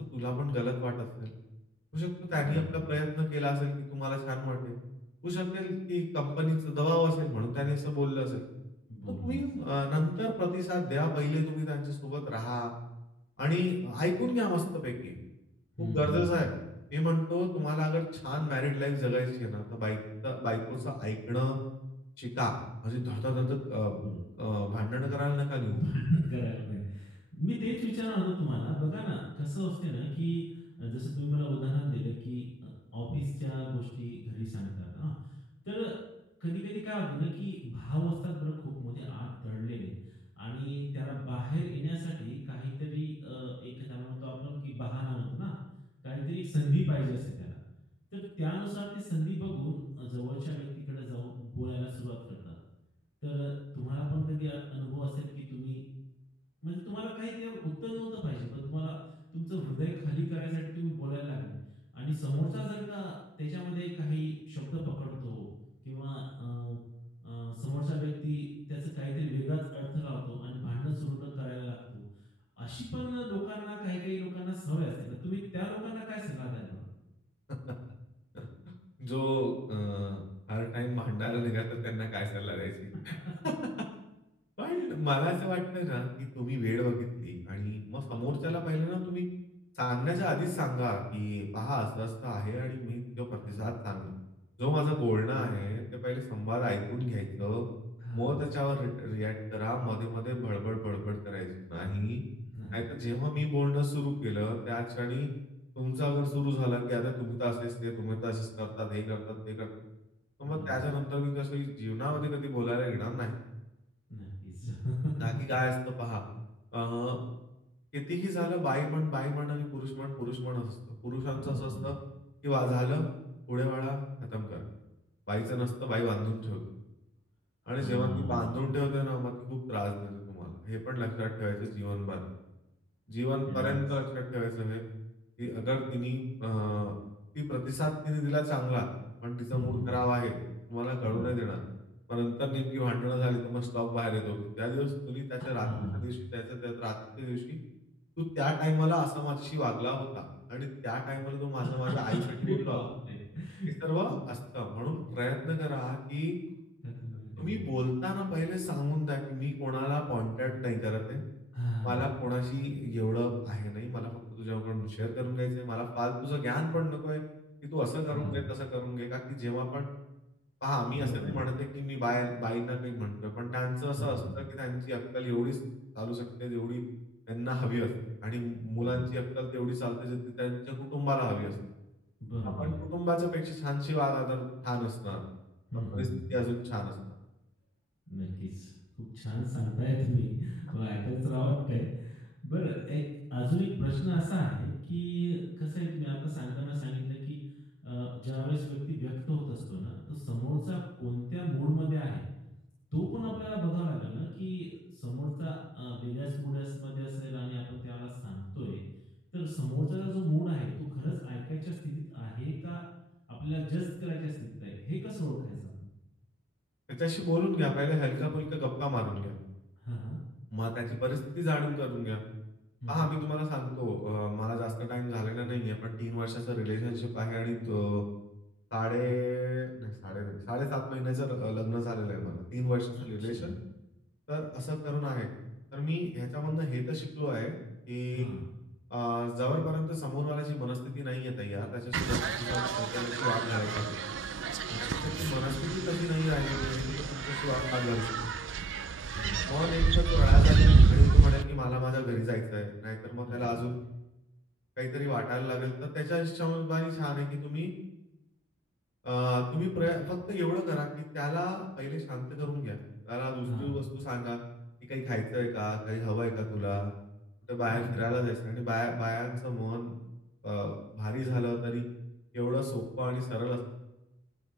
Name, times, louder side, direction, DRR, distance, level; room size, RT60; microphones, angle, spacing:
voice 1, 0.0-1.3 1.9-4.8 5.2-8.4 9.1-12.7 13.4-15.1 15.8-16.5 16.9-21.6 22.2-22.5 22.8-24.0 24.4-25.8 79.0-80.2 80.5-83.1 84.6-89.2 89.8-94.1 94.6-97.7 98.1-102.2 102.7-105.3 105.8-109.7 110.4-113.4 115.2-116.2 116.7-117.2 117.9-120.8 121.0-121.9 122.4-123.1 123.5-124.0 124.3-124.6 125.3-126.6 127.7-132.3 133.1-134.8 135.4-137.0 137.3-138.9 139.2-140.4 140.7-141.6 142.1-145.7 145.9-147.6 148.2-152.8 153.8-156.4 157.4-161.2 161.8-167.2 167.6-169.8 170.6-175.6 175.9-176.8 177.3-177.9 178.2-181.5 182.6-185.2 185.9-186.9 216.9-219.4 220.5-222.2 222.9-228.0 228.7-233.5 234.3-235.3 235.7-237.6 237.9-238.3 238.9-243.9 244.8-248.1 249.5-253.8 254.8-257.7 259.0-264.4 264.9-266.9 267.5-269.9 270.4-271.8 272.3-273.6, left 1 dB, 55° left, -1 dB, 6.0 m, -32 dB
voice 2, 2.3-2.9 8.9-9.4 15.8-16.4 24.0-24.2 25.7-30.4 30.8-35.1 35.6-35.9 36.4-39.9 40.4-45.5 46.0-47.6 48.1-52.5 53.2-55.8 56.6-59.0 59.3-61.6 61.9-65.5 65.8-66.8 67.2-72.0 72.6-76.8 84.7-84.9 88.1-88.2 93.4-93.7 98.0-98.4 102.5-102.9 110.4-110.9 114.1-115.1 115.5-115.6 121.3-121.9 127.8-128.6 133.5-133.7 139.5-140.0 141.0-141.3 145.4-146.0 151.6-151.9 152.4-153.7 154.1-154.2 156.8-157.5 161.5-162.1 168.1-168.4 170.9-171.4 174.0-174.4 178.8-179.1 182.2-182.8 185.7-186.4 188.1-188.7 189.0-193.0 193.3-197.4 197.8-202.2 202.9-208.8 209.3-212.8 213.3-215.7 219.8-220.2 222.8-223.1 233.0-233.1 233.3-233.5 238.1-238.5 244.7-245.3 249.1-249.8 253.2-253.6 263.5-263.7 267.7-268.0, equal, 75° left, -5 dB, 6.1 m, -35 dB
sound 1, 241.9-251.4, right 4 dB, 70° right, 0.6 m, -26 dB
25.0 x 11.5 x 4.2 m, 0.90 s
head